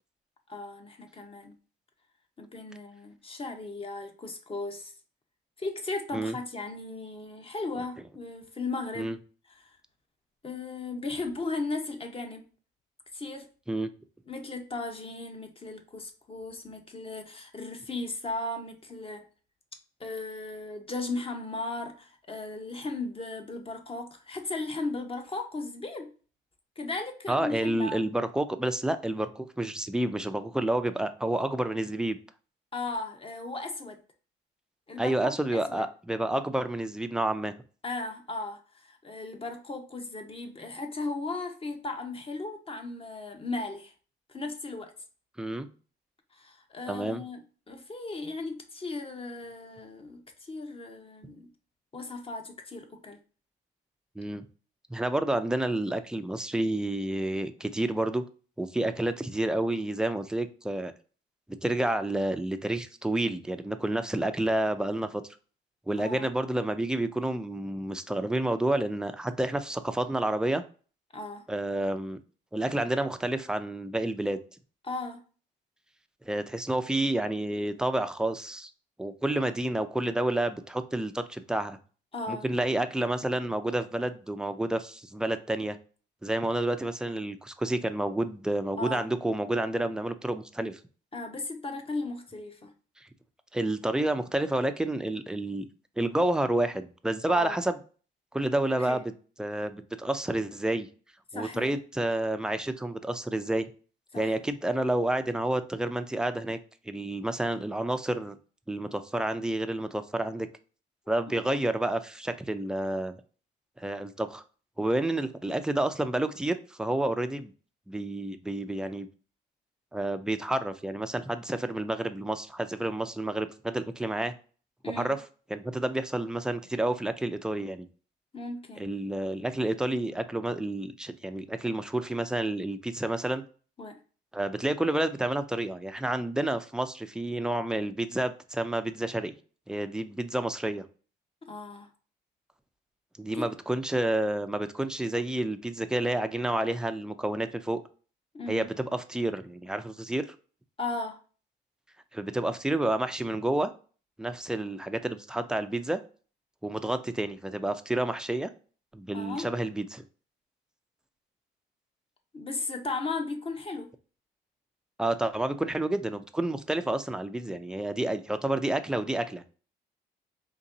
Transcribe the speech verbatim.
اه نحنا كمان ما بين الشعرية الكسكس، في كتير امم. طبخات يعني حلوة في المغرب. امم. آه، بيحبوها الناس الأجانب كتير، امم. مثل الطاجين، مثل الكسكس، مثل الرفيسة، مثل آه، دجاج محمر، آه، اللحم ب- بالبرقوق، حتى اللحم بالبرقوق والزبيب كذلك اه ال- بنحبها. البرقوق، بس لا البرقوق مش زبيب، مش البرقوق اللي هو بيبقى هو اكبر من الزبيب. آه آه، هو أسود، ايوه اسود، البرقوق أسود. بيبقى بيبقى اكبر من الزبيب نوعا ما. آه آه البرقوق والزبيب حتى هو فيه طعم حلو، طعم آه، مالح في نفس الوقت. امم. تمام. آه في يعني كتير آه كتير آه وصفات وكتير أكل. امم. احنا برضو عندنا الاكل المصري كتير برضو، وفي اكلات كتير قوي زي ما قلت لك، بترجع ل- لتاريخ طويل، يعني بناكل نفس الاكله بقالنا فتره. والاجانب آه برضو لما بيجي بيكونوا مستغربين الموضوع، لان حتى احنا في ثقافاتنا العربيه، آه أم، الاكل عندنا مختلف عن باقي البلاد. آه أه، تحس ان هو فيه يعني طابع خاص، وكل مدينه وكل دوله بتحط التاتش بتاعها. ممكن آه نلاقي اكله مثلا موجوده في بلد وموجوده في بلد تانية. زي ما قلنا دلوقتي مثلا الكسكسي كان موجود موجود آه عندكم وموجود عندنا، بنعمله بطرق مختلفه. آه بس الطريقة المختلفة. الطريقة مختلفة، ولكن ال ال الجوهر واحد، بس ده بقى على آه حسب كل دولة بقى بت صحيح. بت بتأثر ازاي، وطريقة صحيح. آه، معيشتهم بتأثر ازاي. يعني صحيح. أكيد أنا لو قاعد هنا اهوت غير ما أنت قاعدة هناك، ال- مثلا العناصر المتوفرة عندي غير المتوفرة عندك، ده بيغير بقى في شكل ال- آه، الطبخ. وبما إن ال- الأكل ده أصلا بقاله كتير، فهو أوريدي بي بي بي- يعني آه، بيتحرف. يعني مثلا حد سافر من المغرب لمصر، حد سافر من مصر للمغرب، خد الاكل معاه أمم وحرف. يعني حتى ده بيحصل مثلا كتير قوي في الاكل الايطالي. يعني ممكن. ال- الاكل الايطالي اكله ما- ال- ش- يعني الاكل المشهور فيه مثلا ال- البيتزا مثلا. و آه، بتلاقي كل بلد بتعملها بطريقه. يعني احنا عندنا في مصر في نوع من البيتزا بتتسمى بيتزا شرقي، هي دي بيتزا مصريه. آه دي ما كيف. بتكونش ما بتكونش زي البيتزا كده اللي هي عجينه وعليها المكونات من فوق. هي أمم بتبقى فطير، يعني عارف الفطير؟ آه بتبقى فطير بيبقى محشي من جوه نفس الحاجات اللي بتتحط على البيتزا، ومتغطي تاني، فتبقى فطيرة محشية آه بالشبه البيتزا. بس طعمها بيكون حلو. اه طبعا بيكون حلو جدا، وبتكون مختلفة اصلا عن البيتزا. يعني هي دي يعتبر دي اكلة ودي اكلة.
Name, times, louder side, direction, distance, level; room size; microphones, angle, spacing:
voice 1, 0.5-1.6 2.4-4.9 5.6-9.1 9.6-9.7 10.4-12.5 13.1-13.5 14.3-19.2 20.0-26.1 26.8-28.0 32.7-34.0 34.9-35.8 37.8-43.9 44.3-44.9 46.3-51.5 51.9-53.2 66.0-66.3 71.1-71.4 74.8-75.2 82.1-82.4 88.8-89.1 91.1-92.7 97.3-97.6 98.7-99.0 101.3-101.7 104.1-104.4 111.3-111.5 124.8-125.2 128.3-128.8 133.8-134.0 141.4-141.9 143.3-143.4 148.3-148.7 150.8-151.2 159.1-159.5 162.3-163.9, left 3 dB, 30° left, 0.8 m, -36 dB
voice 2, 27.3-32.2 35.0-37.5 45.4-45.7 46.9-47.2 54.2-54.4 54.9-58.2 58.6-60.9 61.6-65.2 65.9-70.6 71.5-72.2 72.5-74.4 76.3-78.7 79.0-81.8 82.3-85.8 86.2-90.8 93.5-95.7 96.0-97.8 98.3-99.1 99.4-100.9 101.3-103.7 104.1-106.6 106.9-108.4 108.7-110.5 111.1-113.1 113.8-114.4 114.8-117.5 117.9-119.1 119.9-124.3 125.0-125.2 125.5-127.9 128.8-133.4 134.3-139.3 139.7-140.8 143.2-147.8 148.5-150.2 152.1-153.7 154.2-156.0 156.6-158.5 158.9-160.0 165.0-169.4, right 1 dB, 5° right, 0.4 m, -29 dB
4.0 x 2.9 x 2.6 m
cardioid pair, 90°, 20 cm